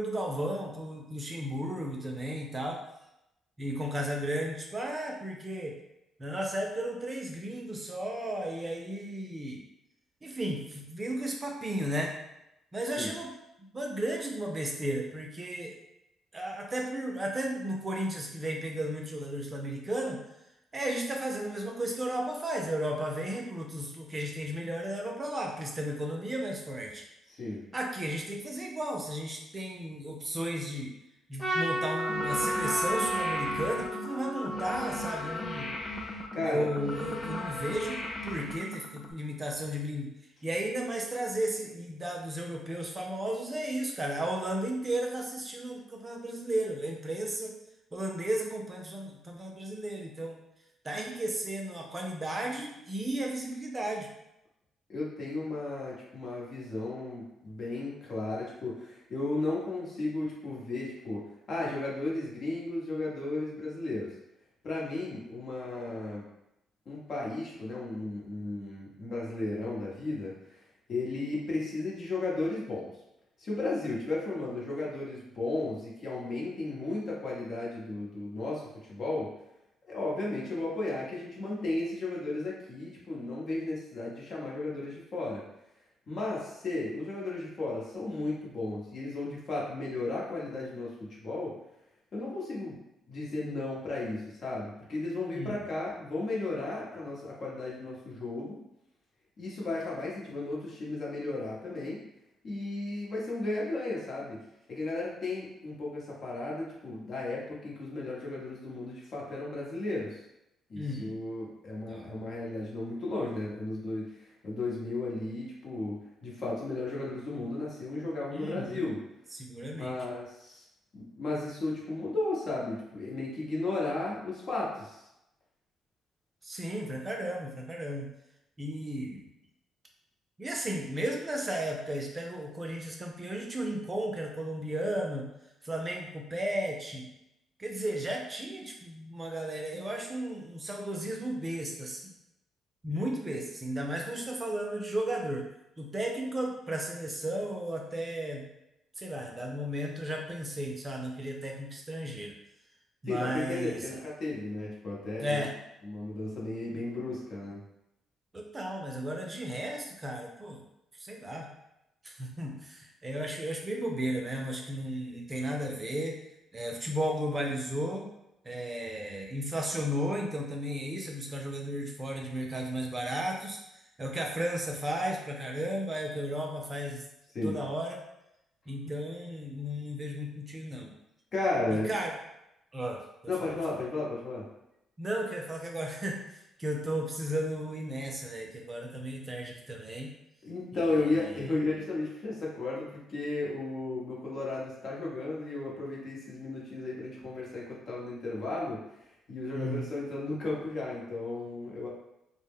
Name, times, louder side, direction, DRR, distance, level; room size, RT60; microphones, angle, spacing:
voice 1, 0.0-2.8 3.6-5.8 6.2-9.6 10.2-12.2 12.7-13.3 13.6-15.8 16.3-20.2 20.7-27.0 27.7-30.9 31.3-35.7 36.4-40.1 40.4-47.5 47.9-50.4 50.8-54.1 95.3-95.6 110.8-111.2 111.9-112.1 118.3-118.9 119.3-120.0 126.4-128.1 128.6-129.2 130.4-135.3 135.6-137.1 137.6-142.1 142.8-145.5 145.8-148.5 149.0-152.3 153.0-154.0 155.2-155.5 158.3-160.6 161.0-161.5 162.0-166.2 166.5-168.1 168.4-173.6 174.0-177.1 177.4-178.0 178.7-180.9 181.7-182.2 182.7-183.0 183.4-183.8 185.0-186.3 186.6-190.1 190.7-191.5 199.5-199.9, right 1 dB, 30° right, 1 dB, 0.5 m, -34 dB
voice 2, 27.3-27.6 36.3-36.7 54.9-64.1 64.6-66.2 66.9-70.6 70.9-72.9 73.4-79.3 79.9-85.4 86.1-91.5 92.1-92.8 93.1-98.6 99.4-102.0 102.4-104.4 104.7-110.2 110.7-119.0 119.7-120.6 120.9-125.0 153.1-155.5 155.8-157.6 177.3-177.6 181.3-181.9 183.3-184.5 190.4-198.8 199.3-201.9, left 2 dB, 55° left, -4 dB, 0.9 m, -34 dB
Trumpet, 31.4-35.8, right 1 dB, 5° left, 0.9 m, -33 dB
sound 1, 32.0-39.1, left 1 dB, 35° left, 0.3 m, -38 dB
2.2 x 2.1 x 3.4 m, 0.87 s
supercardioid pair, 65°, 0 cm